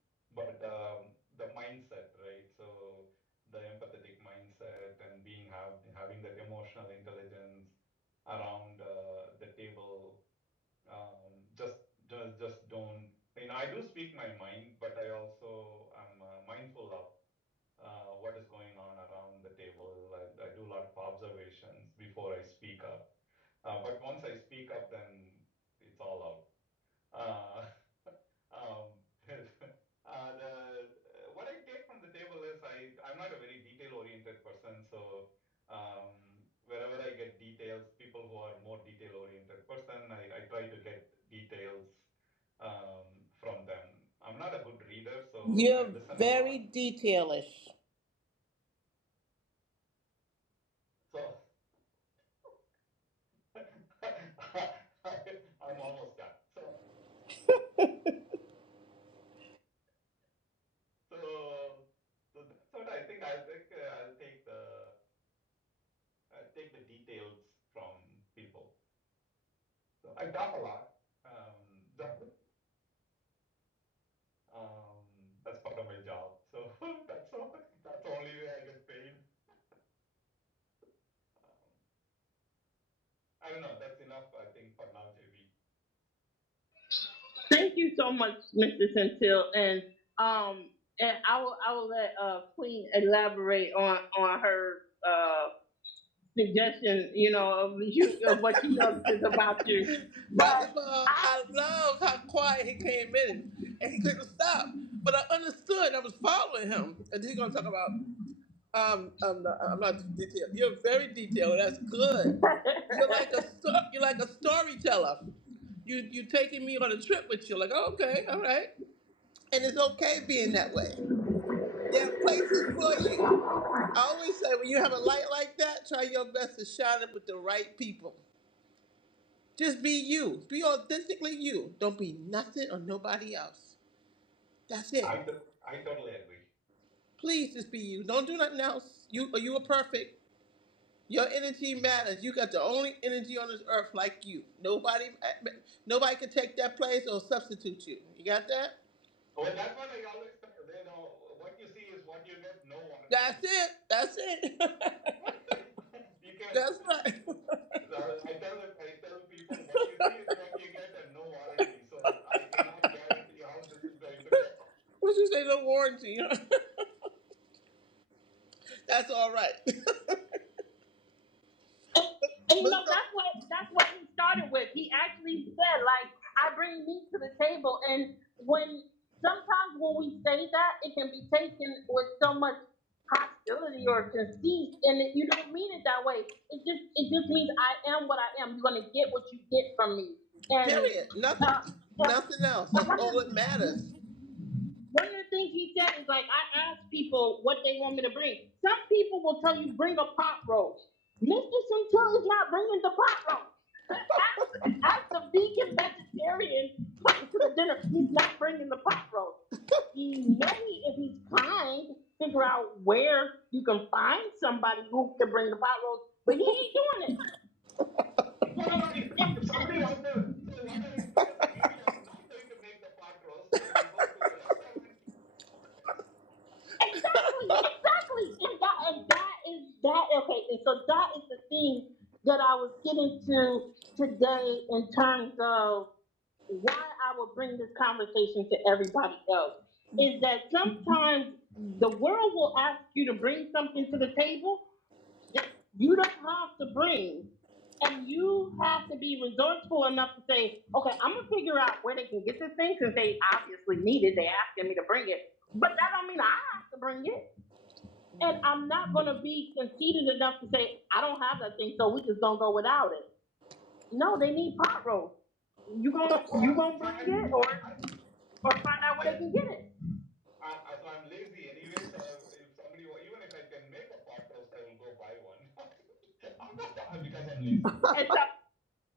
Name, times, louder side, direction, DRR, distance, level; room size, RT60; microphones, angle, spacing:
voice 1, 0.3-3.0 3.5-7.6 8.3-10.1 10.8-11.7 12.1-13.1 13.4-17.0 17.8-23.0 23.4-25.4 25.8-26.4 27.1-27.8 28.5-29.0 29.3-29.5 30.0-35.2 35.7-36.4 36.7-41.0 41.3-41.8 42.6-43.9 44.2-46.5 51.1-51.3 53.5-55.2 55.6-56.7 61.1-61.8 62.3-64.9 66.3-67.3 67.7-68.6 70.0-70.8 71.2-72.3 74.5-77.5 77.8-79.2 83.4-85.4 135.0-135.3 135.6-136.4 141.9-142.0 149.4-153.1 155.2-155.6 156.0-156.6 157.8-164.5 218.6-219.0 219.3-221.9 222.3-224.8 225.5-225.9 228.9-229.0 266.3-266.5 266.8-267.1 267.6-267.7 269.0-269.2 270.4-275.7 276.2-277.6, equal, 5° right, -4 dB, 4.7 m, -45 dB
voice 2, 45.4-47.7 57.2-58.4 59.4-59.5 98.0-99.4 99.8-103.4 103.8-104.7 105.1-107.9 108.7-110.0 110.3-112.3 112.9-115.2 115.9-118.7 119.5-121.0 121.9-123.2 123.9-128.1 129.6-133.5 134.7-135.1 137.2-138.8 139.1-140.0 141.1-145.5 145.9-148.7 153.1-155.3 156.5-157.8 159.7-160.4 161.6-161.7 162.0-162.7 164.3-164.5 165.0-166.9 168.6-170.4 172.6-173.0 190.6-191.4 192.0-193.7 203.9-204.5 207.4-207.5 209.7-209.8 216.5-216.6 217.2-217.3 217.8-218.6 221.2-222.0 223.5-224.6 225.8-226.0 226.6-227.6 239.9-240.1 258.1-258.2 263.5-263.8 265.6-265.7 266.1-266.2 271.8-271.9 277.6-278.2, right 3 dB, 25° right, 13 dB, 0.5 m, -31 dB
voice 3, 86.9-89.8 90.2-90.7 91.0-94.8 95.0-95.5 95.8-95.9 96.4-99.9 100.3-100.6 101.1-101.3 103.8-104.1 104.9-105.0 107.3-108.3 109.7-109.8 110.0-110.2 111.3-111.5 111.8-113.2 113.7-113.8 120.4-124.1 171.9-172.1 172.5-178.1 178.4-178.8 179.2-182.5 183.1-186.2 186.5-189.2 189.5-190.1 190.5-190.9 191.4-191.6 192.0-192.1 192.4-192.5 192.7-193.2 193.5-193.7 194.2-198.4 198.6-200.7 201.2-203.4 203.9-204.3 204.6-209.3 210.0-211.9 212.2-216.0 216.3-217.2 218.7-218.8 219.2-219.3 220.7-220.8 226.8-227.5 227.8-231.2 231.5-231.8 232.2-233.6 234.0-235.8 236.5-239.5 240.0-244.6 245.3-245.5 245.7-247.3 247.8-255.2 255.5-257.2 258.2-263.0 263.9-265.1 265.7-267.6 268.4-269.5 269.8-270.0 277.3-277.6 277.9-278.2, left 1 dB, 15° left, 9 dB, 0.7 m, -29 dB
9.8 x 9.8 x 2.3 m, 0.36 s
head